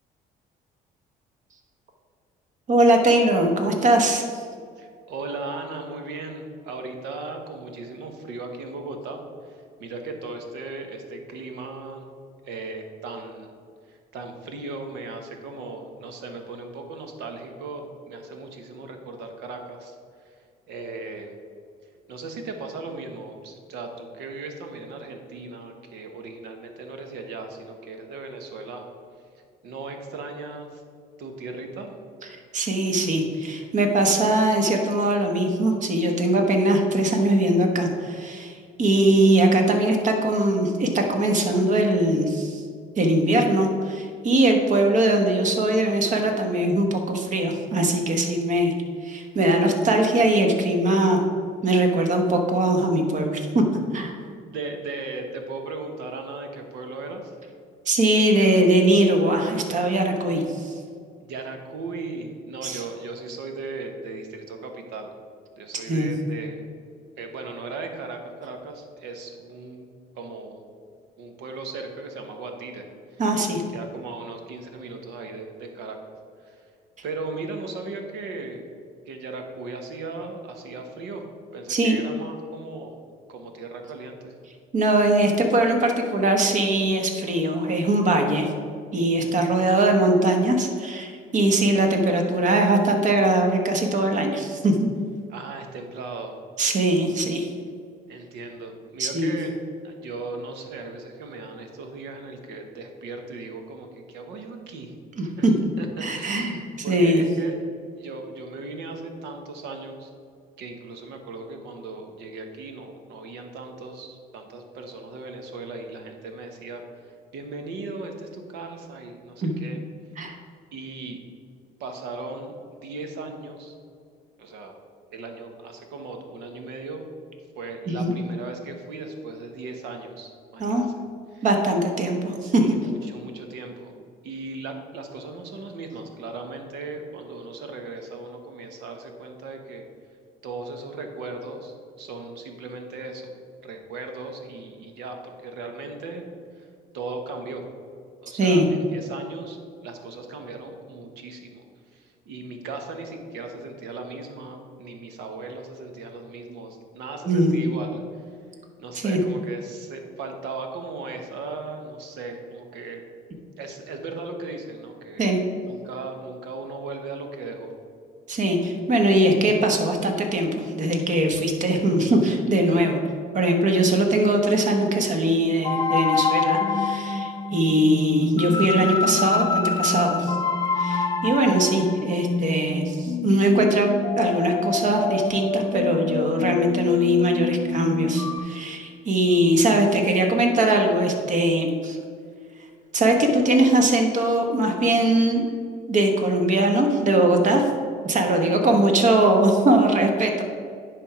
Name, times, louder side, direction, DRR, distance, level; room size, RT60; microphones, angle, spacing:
voice 1, 2.7-4.2 32.5-42.6 43.0-48.7 49.0-51.2 51.6-53.6 53.9-54.1 57.9-60.7 62.6-62.8 65.9-66.1 73.2-73.6 81.7-82.0 84.7-88.5 88.9-94.7 96.6-97.5 99.0-99.3 105.2-105.5 106.0-107.2 119.4-119.5 120.2-120.3 127.9-128.1 130.6-130.8 131.4-132.6 148.4-148.7 157.3-157.6 158.9-159.2 165.2-165.4 168.3-173.0 173.3-180.4 180.8-192.0 192.9-195.4 195.9-197.6 198.0-200.4, right 1 dB, 45° right, 4 dB, 1.2 m, -21 dB
voice 2, 4.8-12.1 12.4-13.5 13.9-20.0 20.2-20.4 20.7-21.4 22.1-28.9 29.6-30.8 31.2-31.9 54.5-57.3 61.2-65.1 65.6-66.6 67.2-69.9 70.1-70.6 71.2-73.2 73.7-76.2 76.4-76.7 77.0-78.6 79.1-81.3 81.5-83.0 83.3-84.4 95.3-96.3 98.1-99.5 99.8-104.9 105.4-105.5 105.8-106.6 106.8-107.6 107.9-110.1 110.6-119.8 120.7-121.2 121.8-123.8 124.4-124.7 125.1-127.1 127.6-130.9 131.3-131.5 132.4-133.9 134.2-139.8 140.4-143.4 143.6-146.2 146.5-146.7 146.9-147.6 148.2-151.6 151.9-158.3 158.8-163.0 163.6-165.3 165.6-167.7, right 3 dB, 85° right, 5 dB, 1.1 m, -37 dB
sound 1, 175.6-188.4, left 4 dB, 20° left, 0.6 m, -26 dB
10.0 x 3.5 x 5.9 m, 2.2 s
cardioid pair, 110°, 17 cm